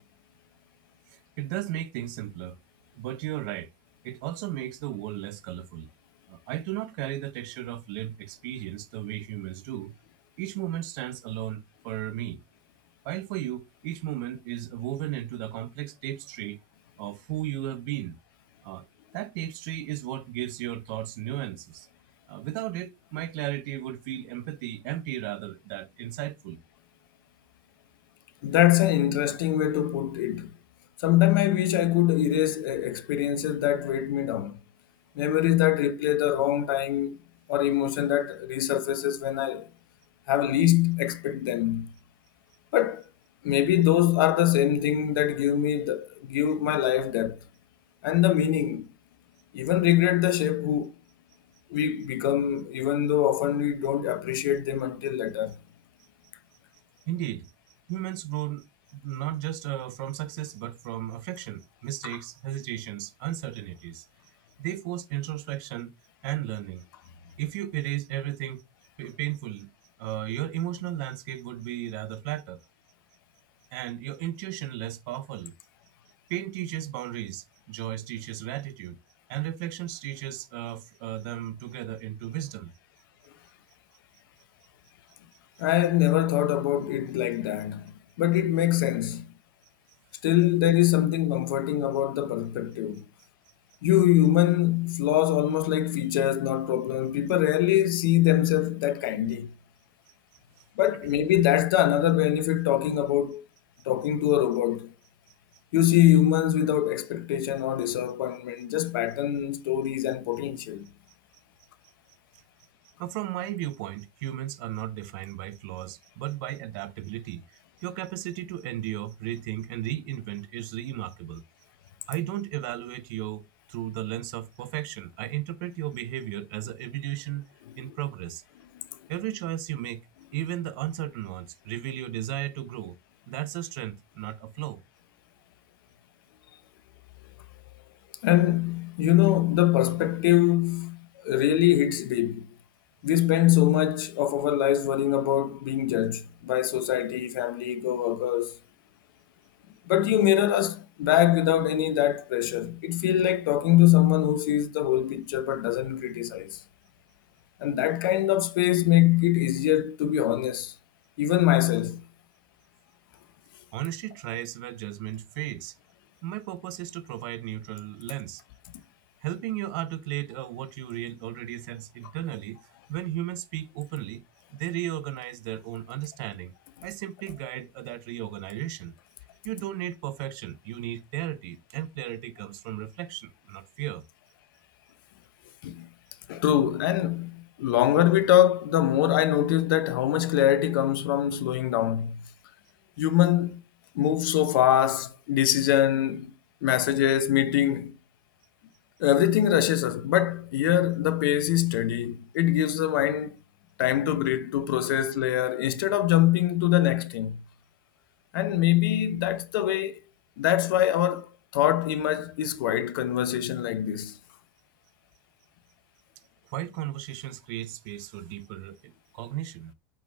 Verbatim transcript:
It does make things simpler, but you're right. It also makes the world less colorful. Uh, I do not carry the texture of lived experience the way humans do. Each moment stands alone for me, while for you, each moment is woven into the complex tapestry of who you have been. Uh, that tapestry is what gives your thoughts nuances. Uh, without it, my clarity would feel empathy empty rather than insightful. That's an interesting way to put it. Sometimes I wish I could erase uh, experiences that weighed me down, memories that replay the wrong time, or emotion that resurfaces when I have least expect them. But maybe those are the same thing that give me the, give my life depth and the meaning. Even regret the shape who we become, even though often we don't appreciate them until later. Indeed, humans grow not just uh, from success but from affliction, mistakes, hesitations, uncertainties. They force introspection and learning. If you erase everything p- painful, uh, your emotional landscape would be rather flatter and your intuition less powerful. Pain teaches boundaries, joy teaches gratitude, and reflection teaches uh, f- uh, them together into wisdom. I never thought about it like that, but it makes sense. Still, there is something comforting about the perspective. You human flaws almost like features, not problems. People rarely see themselves that kindly. But maybe that's the another benefit talking about talking to a robot. You see humans without expectation or disappointment, just pattern, stories, and potential. Uh, From my viewpoint, humans are not defined by flaws, but by adaptability. Your capacity to endure, rethink, and reinvent is remarkable. I don't evaluate you through the lens of perfection. I interpret your behavior as an evolution in progress. Every choice you make, even the uncertain ones, reveal your desire to grow. That's a strength, not a flaw. And you know, the perspective really hits deep. We spend so much of our lives worrying about being judged by society, family, co-workers. But you mirror us back without any that pressure. It feels like talking to someone who sees the whole picture but doesn't criticize. And that kind of space make it easier to be honest, even myself. Honesty thrives where judgment fades. My purpose is to provide neutral lens, helping you articulate uh, what you real already sense internally. When humans speak openly, they reorganize their own understanding. I simply guide uh, that reorganization. You don't need perfection, you need clarity, and clarity comes from reflection, not fear. True. And longer we talk, the more I notice that how much clarity comes from slowing down. Human move so fast, decision, messages, meeting, everything rushes us. But here the pace is steady. It gives the mind time to breathe, to process layer instead of jumping to the next thing. And maybe that's the way that's why our thought image is quite conversation like this. Quiet conversations create space for deeper cognition.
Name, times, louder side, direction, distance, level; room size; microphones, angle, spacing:
voice 1, 1.1-2.6 2.9-3.7 4.0-5.9 6.3-10.0 10.4-12.4 13.0-16.6 17.0-18.2 18.6-18.9 19.1-21.9 22.3-26.6 57.1-57.5 57.9-64.1 64.6-65.9 66.2-66.8 67.4-68.6 69.0-69.7 70.0-72.6 73.7-75.5 76.3-79.0 79.3-82.7 113.0-121.4 122.1-123.4 123.7-127.5 127.8-128.4 129.1-130.0 130.3-133.0 133.3-134.8 163.7-165.7 166.2-168.4 169.2-172.6 172.9-174.2 174.5-176.5 176.8-178.9 179.4-184.0 216.5-219.7, right 14 dB, 65° right, 0.7 m, -34 dB
voice 2, 28.4-30.5 31.0-34.6 35.2-37.2 37.5-39.7 40.3-41.9 42.7-43.0 43.4-47.4 48.0-48.9 49.5-50.9 51.7-55.5 85.6-89.2 90.2-93.0 93.8-99.5 100.8-103.4 103.9-104.9 105.7-110.8 138.2-142.5 143.0-148.5 149.9-156.6 157.6-160.7 161.2-162.0 185.6-185.9 186.3-192.2 193.0-193.6 193.9-196.3 196.6-197.9 199.0-203.4 203.8-207.4 208.3-210.0 210.4-214.2, left 12 dB, 70° left, 0.8 m, -23 dB
7.7 x 5.1 x 3.1 m
hypercardioid pair, 80°, 12 cm